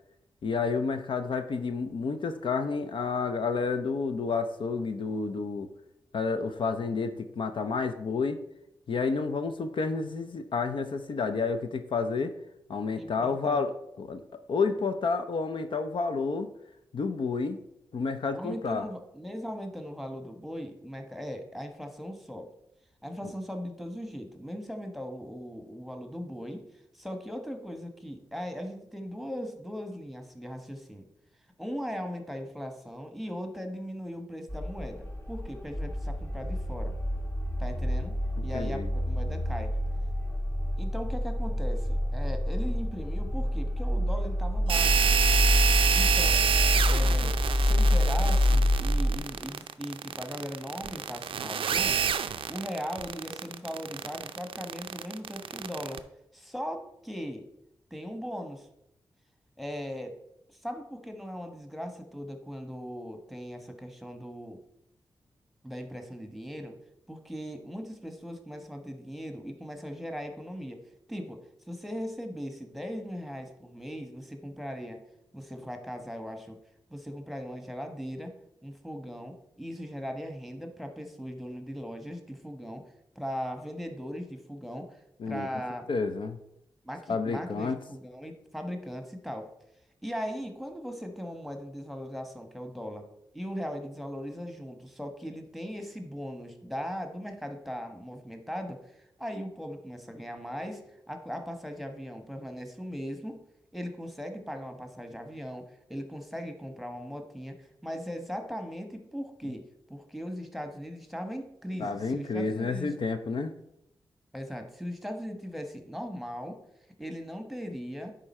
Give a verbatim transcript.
E aí o mercado vai pedir mu- muitas carnes, a galera do, do açougue, do, do, galera- os fazendeiros tem que matar mais boi, e aí não vão suprir as necessi- as necessidades. E aí o que tem que fazer? Aumentar o Importar. valor, ou importar ou aumentar o valor do boi para o mercado comprar. Aumentando, mesmo aumentando o valor do boi, o merca- é, a inflação sobe. A inflação sobe de todos os jeitos, mesmo se aumentar o, o, o valor do boi. Só que outra coisa que a, a gente tem duas, duas linhas assim, de raciocínio. Uma é aumentar a inflação e outra é diminuir o preço da moeda. Por quê? Porque a gente vai precisar comprar de fora. Tá entendendo? E aí a Entendi. moeda cai. Então o que é que acontece? É, ele imprimiu por quê? Porque o dólar estava baixo. Então, é, se eu esperasse e, e, e, e tipo, a galera não aumentasse o valor, o real ele ia ser desvalorizado praticamente o mesmo tanto que o dólar. Só que tem um bônus. É, sabe por que não é uma desgraça toda quando tem essa questão do, da impressão de dinheiro? Porque muitas pessoas começam a ter dinheiro e começam a gerar economia. Tipo, se você recebesse dez mil reais por mês, você compraria, você vai casar, eu acho, você compraria uma geladeira, um fogão, e isso geraria renda para pessoas donas de lojas de fogão, para vendedores de fogão, Sim, com para certeza. Os maqui- máquinas de fabricantes. fogão e fabricantes e tal. E aí, quando você tem uma moeda em desvalorização, que é o dólar, e o real ele desvaloriza junto, só que ele tem esse bônus da, do mercado estar movimentado, aí o pobre começa a ganhar mais, a, a passagem de avião permanece o mesmo, ele consegue pagar uma passagem de avião, ele consegue comprar uma motinha, mas é exatamente por quê? Porque os Estados Unidos estavam em crise. Estava Se em os Estados crise nesse Unidos tempo, né? Exato. Se os Estados Unidos tivesse normal, ele não teria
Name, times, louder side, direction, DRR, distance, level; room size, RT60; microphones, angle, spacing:
voice 1, 0.4-5.7 6.1-8.4 8.9-12.3 12.7-13.7 14.0-14.2 14.5-16.5 16.9-17.6 17.9-18.8 38.5-38.9 85.2-85.5 85.9-86.4 87.1-87.8 111.8-113.5, left 4 dB, 65° left, 9 dB, 0.6 m, -30 dB
voice 2, 13.0-13.6 18.3-22.5 23.0-26.6 26.9-31.1 31.6-36.9 37.6-39.8 40.8-45.0 45.9-46.4 46.9-52.0 52.5-56.0 56.3-57.4 57.9-58.7 59.6-60.2 60.5-64.6 65.6-66.8 67.1-70.8 71.1-75.0 75.3-76.6 76.9-78.3 78.6-82.8 83.1-85.0 85.3-85.9 86.8-89.5 90.0-103.4 103.7-112.9 114.3-116.6 117.0-118.1, equal, ahead, 5 dB, 1.2 m, -39 dB
sound 1, 34.5-49.2, left 1 dB, 25° left, 1.1 m, -27 dB
sound 2, 44.7-56.0, right 8 dB, 75° right, 0.4 m, -28 dB
9.9 x 3.8 x 4.3 m, 0.81 s
supercardioid pair, 45°, 9 cm